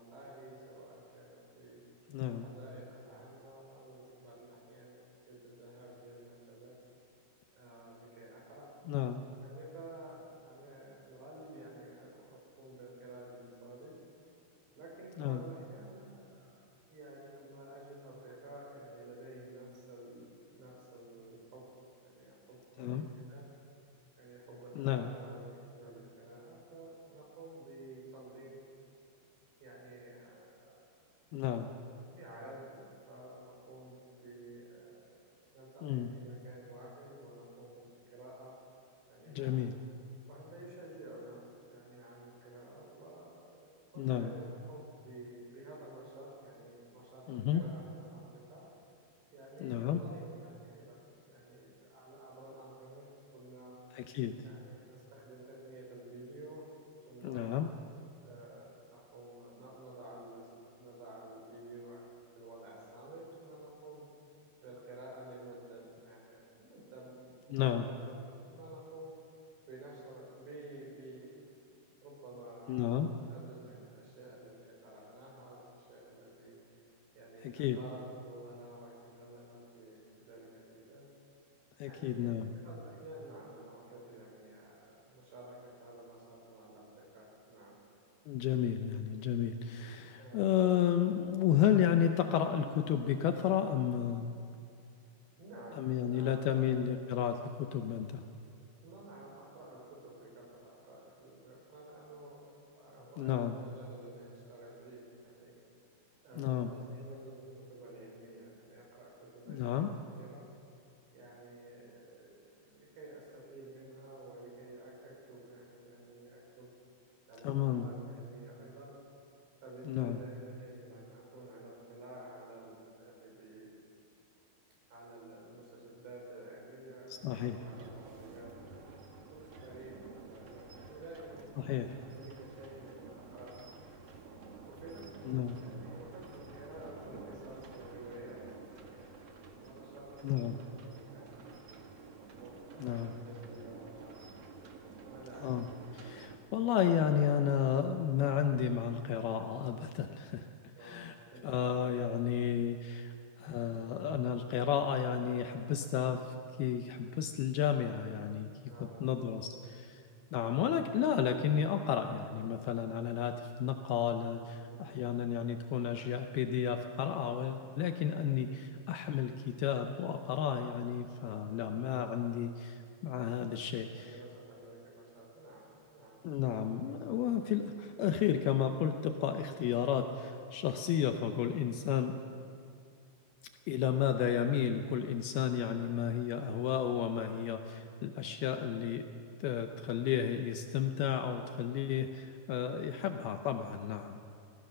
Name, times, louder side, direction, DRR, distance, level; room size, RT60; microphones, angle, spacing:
voice 1, 0.0-1.8 2.2-6.7 7.5-8.7 9.4-14.0 14.7-16.6 16.9-21.7 22.0-23.5 24.2-28.6 29.6-30.9 31.6-35.2 35.5-38.6 39.1-39.6 40.3-41.4 41.7-48.7 49.3-53.1 53.3-53.8 54.4-56.7 57.1-57.6 58.2-60.5 60.8-62.0 62.4-64.1 64.6-68.1 68.4-69.1 69.7-71.5 72.0-76.5 77.2-81.1 81.8-87.8 90.2-90.4 95.4-96.7 98.8-102.4 102.7-105.6 106.2-109.9 110.2-110.4 111.1-116.7 117.3-118.9 119.6-123.7 124.9-131.5 132.1-133.7 134.7-141.9 142.3-144.3 145.1-145.6 150.8-151.7 158.7-159.1 159.4-159.7 164.7-165.0 171.5-171.9 173.9-176.2 185.4-186.0, right 1 dB, 85° right, -2 dB, 7.3 m, -51 dB
voice 2, 2.1-2.5 8.9-9.2 15.2-15.4 22.8-23.1 24.8-25.1 31.3-31.7 35.8-36.1 39.3-39.7 44.0-44.3 47.3-47.6 49.6-50.0 53.9-54.3 57.2-57.7 67.5-67.9 72.7-73.1 77.4-77.8 81.8-82.5 88.3-94.3 95.8-98.2 103.2-103.6 106.4-106.7 109.5-109.9 117.4-117.9 119.9-120.2 127.2-127.6 131.6-131.9 135.3-135.6 140.2-140.6 142.8-143.1 145.4-145.7 145.9-150.5 150.8-151.1 151.4-158.5 159.0-159.8 160.3-174.2 176.2-182.1 183.7-189.0 189.4-194.2, left 9 dB, 75° left, 6 dB, 2.5 m, -32 dB
sound 1, 127.1-146.4, right 4 dB, 55° right, 1.7 m, -51 dB
25.0 x 18.0 x 6.4 m, 2.4 s
omnidirectional pair, 4.8 m